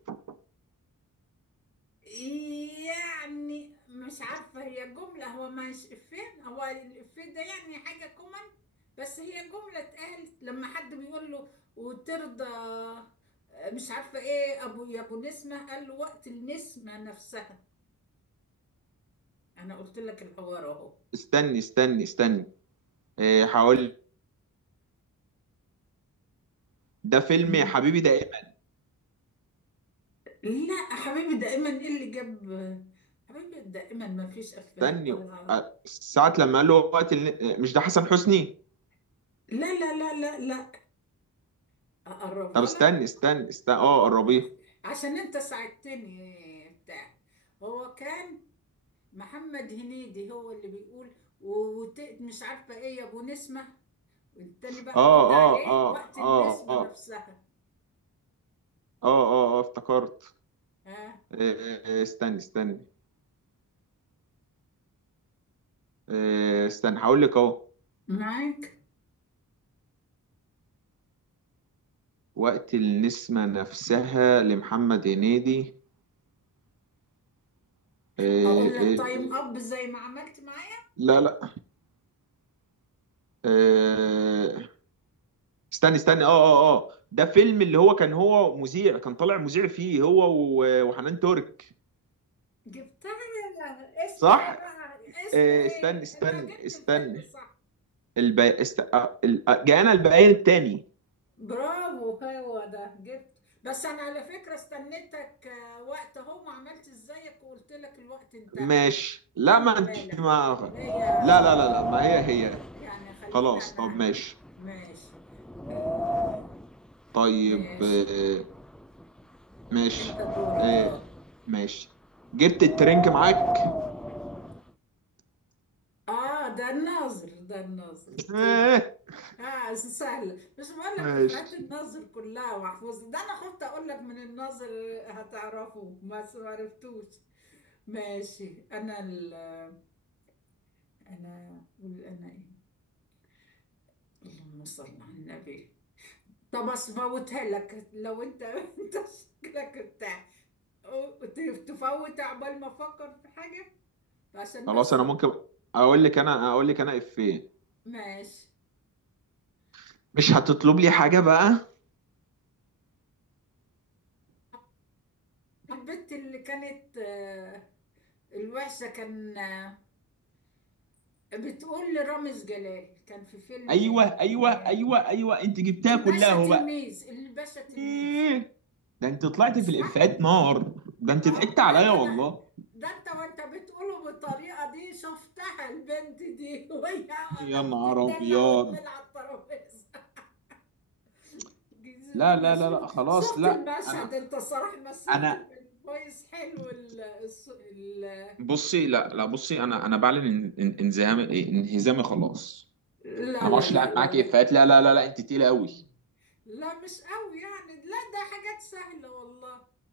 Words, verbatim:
يعني مش عارفة هي جملة، هو مش إفيه، هو الإفيه ده يعني حاجة كومن، بس هي جملة اتقالت لما حد بيقول له وترضى، مش عارفة ايه، ابو يا ابو نسمة قال له وقت النسمة نفسها. انا قلت لك الحوار اهو. استني استني استني إيه هقول. ده فيلم يا حبيبي دائما. لا حبيبي دائما ايه اللي جاب حبيبي دائما؟ ما فيش افلام استني آه، ساعة لما قال له وقت الن... مش ده حسن حسني؟ لا لا لا لا لا، طب اقربها لك استني استني استني اه قربيه. عشان انت ساعدتني بتاع. هو كان محمد هنيدي هو اللي بيقول وت... مش عارفة ايه يا ابو نسمة، والتاني بقى اه رد اه عليه اه وقت اه النسمة اه نفسها. اه اه اه افتكرت. ها إيه إيه إيه، استني استني إيه، استني هقول لك اهو. معاك. وقت النسمة نفسها لمحمد هنيدي. اقول إيه لك إيه تايم اب زي ما عملت معايا. لا لا إيه، استني استني اه اه اه ده فيلم اللي هو كان هو مذيع، كان طالع مذيع فيه هو و- وحنان ترك. جبتها. اسم ايه صح؟ بقى؟ اسم إيه، ايه؟ استني انت استني جبت استني الفيلم صح. الب... است... آه، ال- آه، جاءنا البيان التاني. برافو، هو ده جبت. بس انا على فكرة استنيتك آه، وقت اهو ما عملت ازيك وقلت لك الوقت انتهى. ماشي. لا خلي ما انت بالك ما هي لا لا لا لا ما هي هي يعني خلينا خلاص. طب انا ماشي ماشي. آه طيب ماشي آه، ماشي انت دورك. آه، اه ماشي. جبت الترنج معاك؟ اه ده الناظر، ده الناظر جبت. آه، اه سهل، مش بقول لك افيهات ماشي. الناظر كلها محفوظة، ده انا خفت اقول لك من الناظر هتعرفه بس ما عرفتوش. ماشي. انا ال انا اقول انا ايه؟ اللهم صل على النبي. طب افوتها لك لو انت انت شكلك بتاع تفوت عقبال ما افكر في حاجة عشان خلاص بس. انا ممكن اقول لك انا اقول لك انا افيه. ماشي. مش هتطلب لي حاجة بقى؟ البت اللي كانت آه، الوحشة كان آه، بتقول لرامز جلال، كان في فيلم ايوه ايوه آه، ايوه ايوه انت جبتها كلها الباشا اهو بقى. تلميذ، الباشا تلميذ. ايه ده انت طلعت في صح. الافيهات نار، ده انت ضحكت اه عليا ايوه، ده والله. ده انت وانت بتقوله بالطريقة دي شفتها البنت دي وهي يا نهار بتتدلع ابيض. وتمل على الترابيزة. لا لا لا لا خلاص. شفت لا المشهد؟ انا انت صراحة مثلت انا كويس، حلو ال ال بصي لا لا بصي انا انا بعلن إن- إن- انزهامي ايه انهزامي خلاص. انا لا ما لا اعرفش لا العب لا معاكي لا افيهات. لا لا لا لا انت تقيله قوي. لا مش قوي يعني، لا ده حاجات سهلة والله.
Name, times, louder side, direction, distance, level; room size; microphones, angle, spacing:
voice 1, 2.0-8.5 9.0-13.1 13.5-17.6 19.6-20.9 27.4-27.8 30.4-33.0 33.3-35.6 39.5-40.7 42.1-42.9 44.3-44.4 44.8-47.1 47.6-48.4 49.1-53.8 54.3-57.4 60.8-61.2 68.1-68.8 78.2-80.8 92.7-97.5 101.4-103.3 103.6-108.7 109.5-110.2 110.6-111.6 112.7-114.1 114.6-115.1 115.7-116.6 117.4-118.2 120.0-121.0 126.1-128.0 128.4-128.7 129.4-137.1 137.4-139.8 141.1-142.6 143.5-143.6 144.2-145.7 146.0-146.2 146.5-150.4 150.8-153.7 154.3-155.1 157.9-158.5 165.7-167.7 168.3-169.8 171.3-174.8 175.9-178.2 179.5-179.9 181.2-182.2 182.7-190.6 191.2-191.5 191.8-198.4 203.0-204.3 205.6-205.8 206.5-209.6, left 1 dB, 35° left, 5.1 m, -37 dB
voice 2, 21.3-22.4 23.2-23.9 27.0-28.4 34.8-35.2 35.5-38.5 42.5-44.4 54.9-55.9 56.2-56.8 59.0-60.1 61.3-62.8 66.1-67.5 72.4-75.7 78.2-79.0 81.0-81.5 83.4-84.7 85.8-86.8 87.1-91.4 94.2-94.6 95.3-97.2 98.2-100.8 108.5-110.7 111.2-112.6 113.3-114.3 117.1-118.4 119.7-120.1 120.6-120.9 121.5-121.8 122.3-123.7 128.3-128.8 129.1-129.3 131.0-131.3 154.7-155.3 155.7-157.4 160.1-161.6 173.7-176.6 177.8-178.4 179.0-180.7 181.0-182.3 187.4-188.7 192.1-193.5 195.1-195.4 198.4-202.6 203.4-205.8, right 6 dB, 60° right, 0.9 m, -22 dB
Wind, 110.7-113.3 113.7-113.8 114.5-114.6 115.0-116.7 117.5-119.0 119.6-121.2 122.5-124.6, equal, ahead, 0.5 m, -29 dB
16.0 x 5.8 x 3.4 m
cardioid pair, 45°, 34 cm